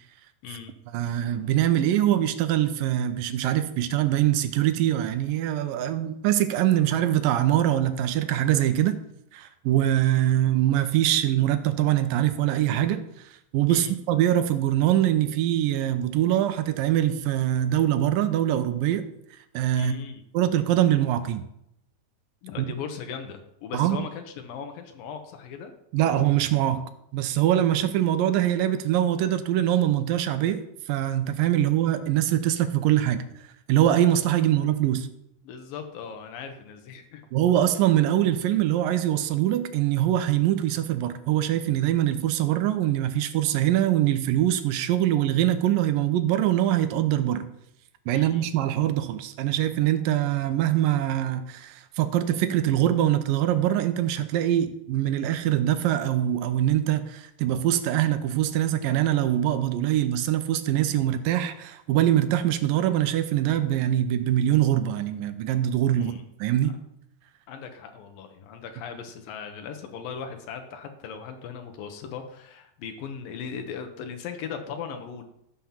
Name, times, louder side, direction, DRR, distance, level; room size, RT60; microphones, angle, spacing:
voice 1, 0.9-9.0 9.3-13.1 13.5-19.1 19.5-19.9 20.3-21.5 22.6-22.7 23.7-24.1 25.9-26.8 27.1-30.6 30.9-33.2 33.7-35.1 37.3-47.5 48.1-66.1 66.4-66.7, right 12 dB, 90° right, 10 dB, 2.5 m, -23 dB
voice 2, 19.8-20.2 22.4-25.7 35.4-37.2 48.1-48.5 65.9-66.3 67.5-75.3, left 6 dB, 90° left, 6 dB, 3.0 m, -38 dB
13.5 x 5.9 x 7.2 m, 0.79 s
omnidirectional pair, 4.0 m